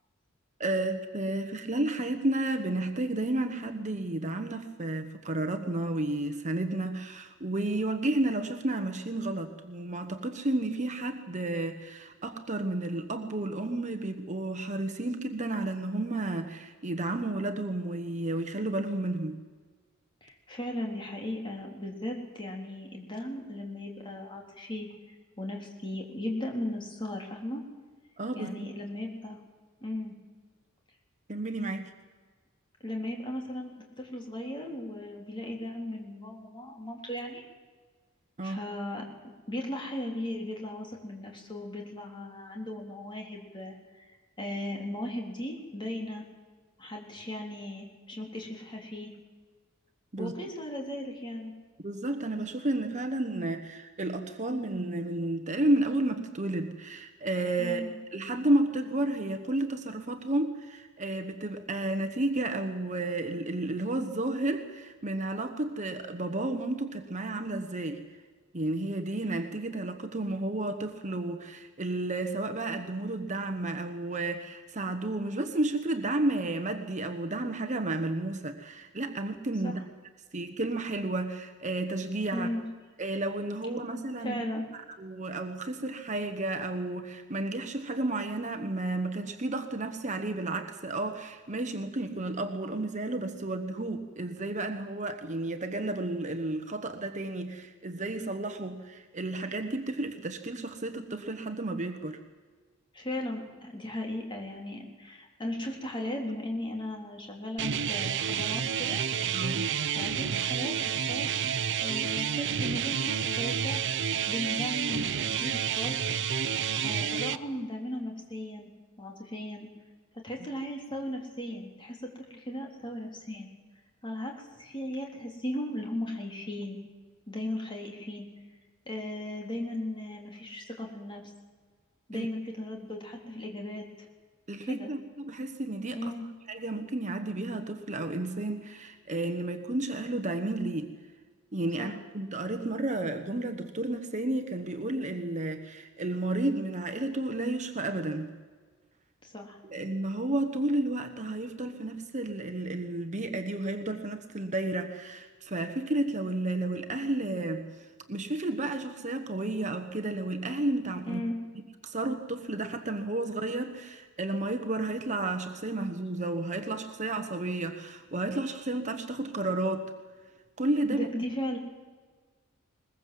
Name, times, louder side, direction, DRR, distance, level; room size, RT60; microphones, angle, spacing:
voice 1, 0.6-19.4 28.2-28.7 31.3-31.9 38.4-38.6 50.1-50.3 51.8-57.8 58.1-68.0 68.5-79.8 80.3-82.5 83.0-84.4 85.0-102.2 109.3-109.7 132.1-132.3 134.5-136.1 136.5-140.9 141.5-148.3 149.6-161.2 161.8-169.9 170.6-171.1, right 2 dB, 35° right, 7 dB, 1.3 m, -32 dB
voice 2, 20.2-24.9 25.4-27.6 28.4-29.4 29.8-30.1 32.8-33.7 34.0-37.5 38.4-39.1 39.5-44.1 44.4-46.2 46.8-49.1 50.2-51.5 57.6-58.0 79.6-79.7 82.3-82.6 84.2-84.6 102.9-109.0 109.9-111.4 111.8-113.8 114.3-116.0 116.8-118.7 119.0-119.7 120.2-123.5 124.0-126.8 127.3-128.3 128.9-131.2 132.1-133.8 134.6-134.9 135.9-136.3 141.8-141.9 149.2-149.6 161.1-161.4 170.9-171.6, left 1 dB, 25° left, 1 dB, 3.6 m, -37 dB
sound 1, 107.6-117.4, right 7 dB, 60° right, 0.8 m, -30 dB
21.5 x 21.0 x 7.8 m, 1.4 s
head